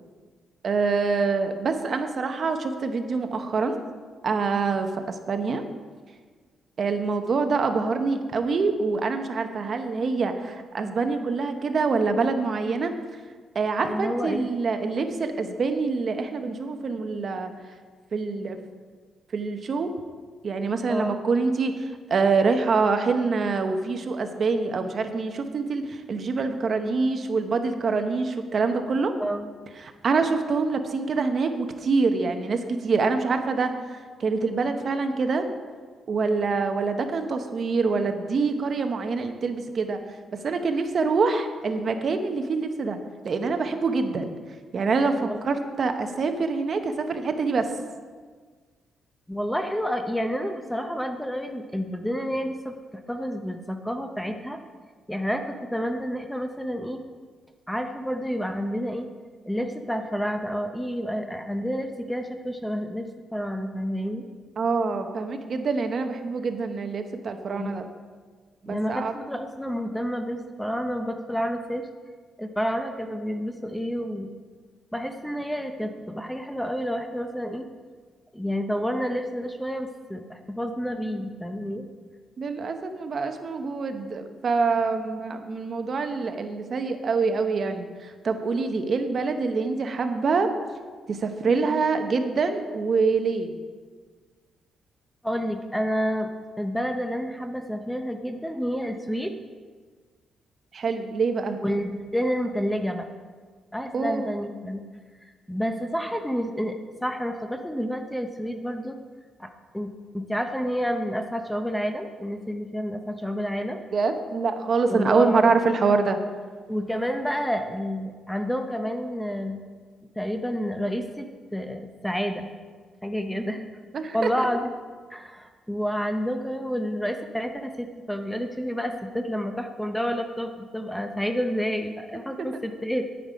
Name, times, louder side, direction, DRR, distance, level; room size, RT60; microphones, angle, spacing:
voice 1, 0.6-3.7 4.2-5.6 6.8-13.2 13.5-17.5 18.1-18.6 19.3-19.9 20.4-29.1 29.8-35.5 36.1-40.0 40.3-43.0 43.2-44.3 44.7-47.7 64.6-67.9 68.6-69.1 82.4-90.5 91.1-93.5 100.7-101.6 103.9-104.3 113.9-116.2 123.9-124.3 132.4-132.6, right 4 dB, 40° right, 7 dB, 0.8 m, -25 dB
voice 2, 13.9-14.5 20.9-21.2 29.2-29.5 45.2-45.4 49.3-54.6 55.1-57.0 57.7-59.1 59.4-64.2 67.5-67.8 68.7-71.9 72.4-74.3 74.9-77.7 78.3-81.9 84.8-84.9 95.2-96.3 96.6-99.3 101.6-103.1 103.7-104.8 105.2-109.0 109.4-109.5 109.7-113.8 114.9-115.5 116.7-119.6 120.2-122.5 123.0-123.6 124.1-124.7 125.1-133.0, equal, 5° left, 6 dB, 0.6 m, -29 dB
9.8 x 9.4 x 5.1 m, 1.5 s
cardioid pair, 150°, 0 cm